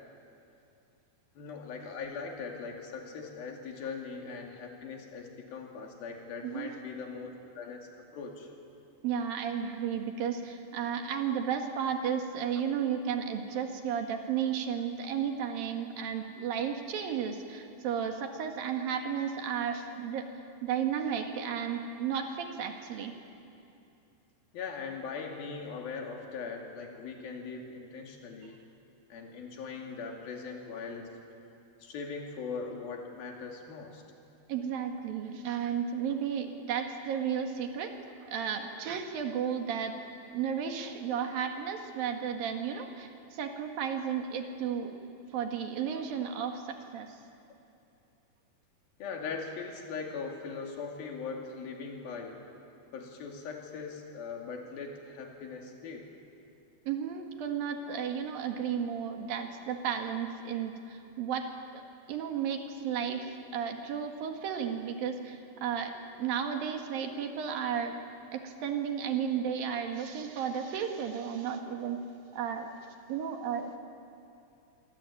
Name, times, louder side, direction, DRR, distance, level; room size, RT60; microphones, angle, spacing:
voice 1, 1.4-8.5 12.6-12.9 24.5-28.6 29.1-31.1 31.8-34.0 49.0-52.4 52.9-56.1, left 5 dB, 75° left, 1 dB, 4.5 m, -40 dB
voice 2, 6.4-6.7 9.0-20.3 20.6-23.2 34.5-37.9 38.2-40.1 40.3-45.0 45.3-47.2 56.9-61.8 62.1-68.0 68.3-72.1 72.3-72.7 73.1-73.8, right 7 dB, 75° right, 5 dB, 3.6 m, -33 dB
26.5 x 24.5 x 8.7 m, 2.6 s
omnidirectional pair, 4.3 m